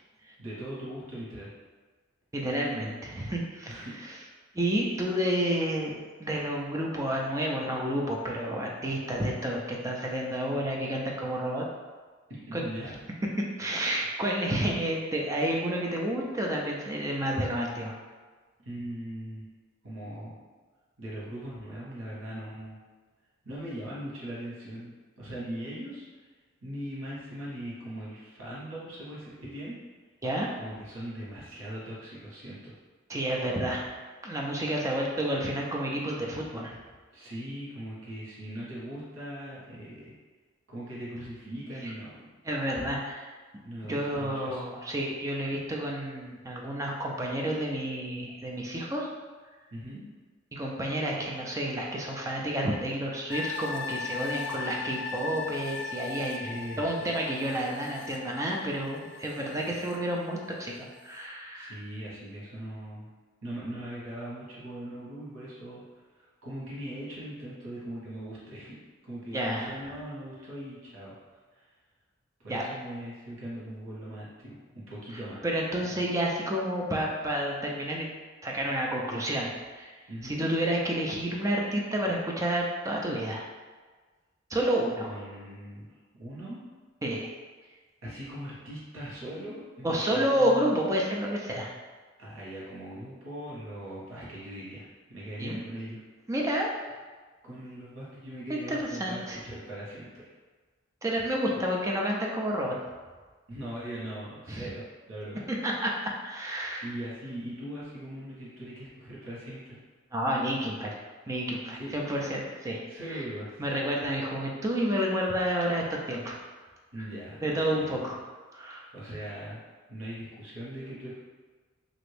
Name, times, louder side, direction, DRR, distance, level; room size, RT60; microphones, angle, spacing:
voice 1, 0.4-1.5 3.7-4.0 12.3-13.0 18.6-19.5 19.8-20.4 21.0-22.8 23.4-24.9 25.2-26.3 26.6-29.8 30.6-32.7 37.1-40.1 40.7-42.1 43.6-44.6 49.7-50.0 56.4-57.0 61.5-63.1 63.4-65.8 66.1-68.8 69.0-71.1 71.5-71.7 72.4-75.4 75.9-76.0 80.1-80.5 85.0-85.9 86.2-86.6 87.6-87.7 88.0-90.7 92.2-96.0 97.4-100.3 101.5-101.6 103.5-104.8 105.1-105.4 106.8-109.8 111.8-111.9 112.9-113.7 116.9-118.0 118.9-119.6 119.9-121.2, right 1 dB, 90° right, -7 dB, 1.2 m, -40 dB
voice 2, 2.3-4.1 4.5-11.7 12.5-12.9 13.4-18.0 30.2-30.5 33.1-33.9 34.2-36.8 41.8-41.9 42.5-43.3 43.8-49.1 50.5-56.4 56.8-61.8 69.3-69.7 72.5-72.6 75.4-78.1 78.4-79.9 80.2-83.5 84.5-85.1 87.0-87.3 89.8-91.7 95.4-95.6 96.3-96.7 98.7-99.4 101.0-102.7 104.5-104.7 105.6-105.9 106.2-106.9 110.1-110.9 111.3-112.8 113.1-113.2 113.6-116.4 117.4-118.2 118.5-118.9, right 1 dB, 15° right, -1 dB, 0.4 m, -30 dB
sound 1, 53.3-60.6 61.0-61.1, left 4 dB, 55° left, 0.4 m, -39 dB
2.9 x 2.6 x 3.3 m, 1.4 s
head